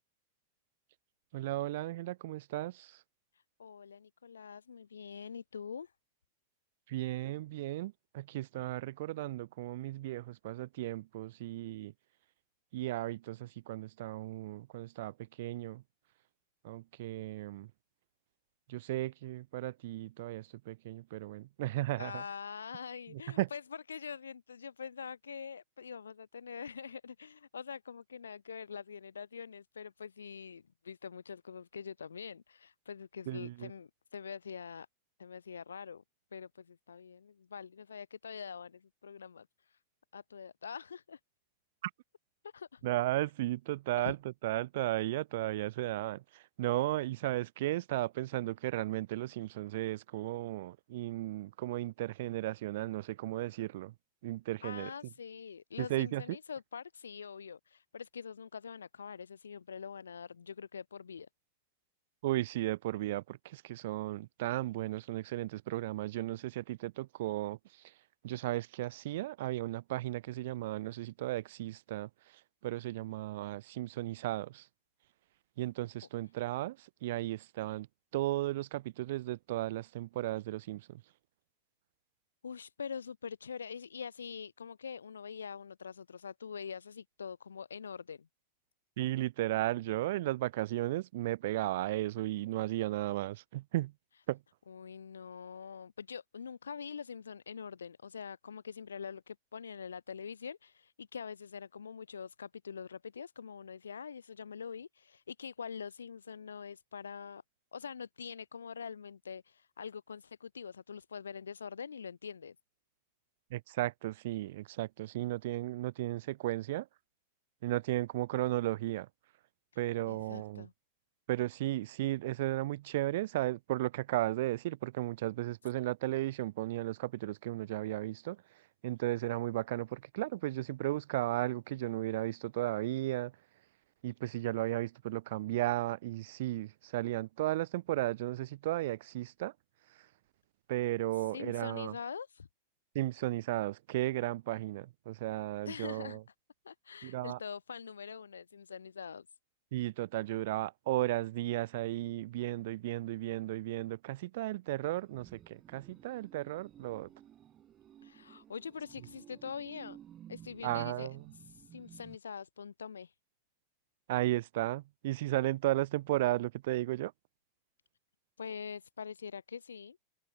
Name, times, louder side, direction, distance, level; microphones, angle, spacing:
voice 1, 1.3-3.0 6.9-11.9 12.7-15.8 16.6-17.7 18.7-22.2 23.1-23.5 33.3-33.7 41.8-41.9 42.8-44.2 44.4-53.9 54.2-54.9 55.8-56.2 62.2-67.6 68.2-72.1 72.6-74.7 75.6-77.9 78.1-81.0 89.0-93.9 94.3-94.4 113.5-116.9 117.6-119.1 119.8-120.7 121.3-128.4 128.8-133.3 134.0-139.5 140.7-141.9 142.9-146.2 147.0-147.4 149.7-157.1 160.6-161.2 164.1-167.1, right 16 dB, 55° right, 0.3 m, -35 dB
voice 2, 3.3-5.9 22.0-34.9 35.2-36.0 36.3-39.8 40.1-41.2 42.4-42.8 44.0-44.1 54.6-61.3 82.4-88.3 94.7-107.4 107.7-112.6 120.1-120.7 141.1-142.5 145.7-146.2 146.6-149.3 158.0-160.0 160.3-163.1 168.4-170.0, left 6 dB, 70° left, 0.3 m, -44 dB
sound 1, 154.8-162.2, right 11 dB, 30° right, 4.7 m, -55 dB
figure-of-eight pair, 90°, 0 cm